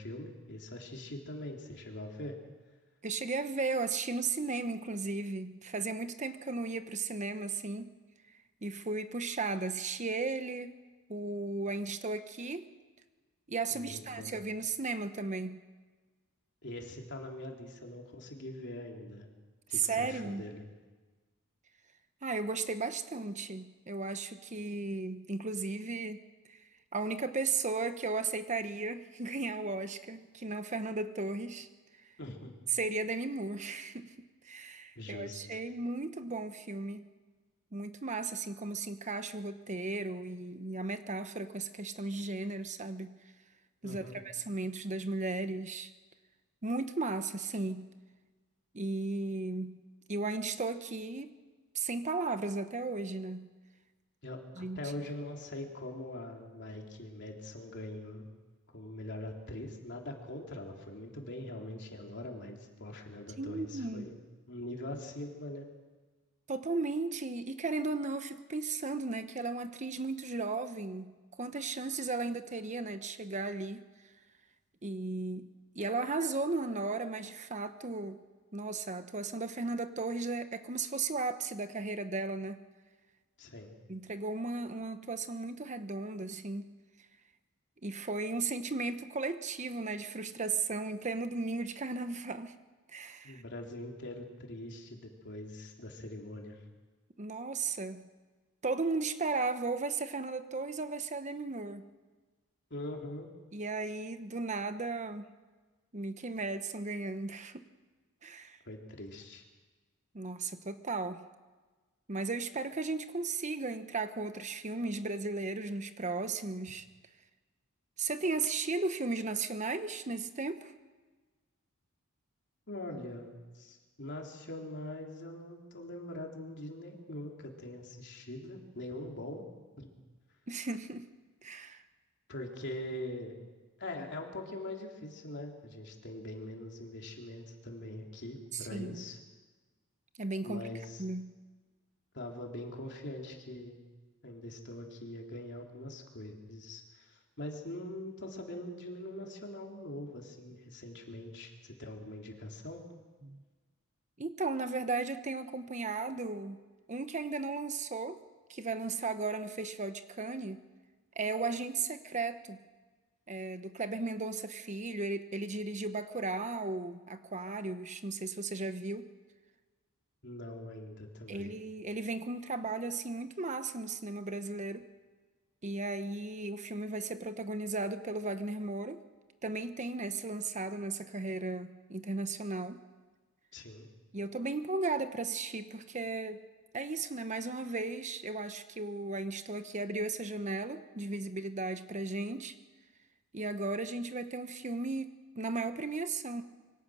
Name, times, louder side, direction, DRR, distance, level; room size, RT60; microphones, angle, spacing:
voice 1, 0.0-2.4 13.7-14.4 16.6-19.3 19.7-20.6 32.2-32.5 34.9-35.6 43.8-44.2 54.2-58.2 58.7-64.1 64.5-65.7 83.4-83.7 93.2-96.6 102.7-103.3 108.6-109.4 122.7-129.4 129.8-129.9 132.3-133.4 133.8-139.2 140.4-141.0 142.1-143.8 144.2-152.8 170.2-171.5 183.5-183.8, left 1 dB, 55° left, 1 dB, 3.4 m, -43 dB
voice 2, 3.0-7.9 8.6-10.7 11.1-12.7 13.5-15.6 19.7-20.4 22.2-26.2 26.5-26.6 26.9-31.7 32.7-34.1 34.4-37.0 37.7-43.2 43.8-45.9 46.6-47.9 48.7-49.8 50.1-51.3 51.7-53.5 54.6-54.8 63.4-64.1 66.5-73.8 74.8-78.2 78.5-82.6 83.9-86.6 87.8-92.5 92.9-93.4 97.2-98.1 98.6-101.8 103.5-105.3 105.9-107.6 108.2-108.6 110.1-111.2 112.1-116.9 118.0-120.7 130.5-131.1 131.4-131.8 138.5-139.0 140.2-140.7 141.0-141.4 153.2-153.4 154.2-156.6 156.9-158.2 158.5-160.6 161.2-162.6 163.3-169.1 171.3-174.9 175.6-179.0 179.4-182.8 184.1-186.4 186.7-192.5 193.3-195.1 195.4-196.4, right 3 dB, 35° right, 10 dB, 1.0 m, -35 dB
25.5 x 23.5 x 6.4 m, 1.3 s
head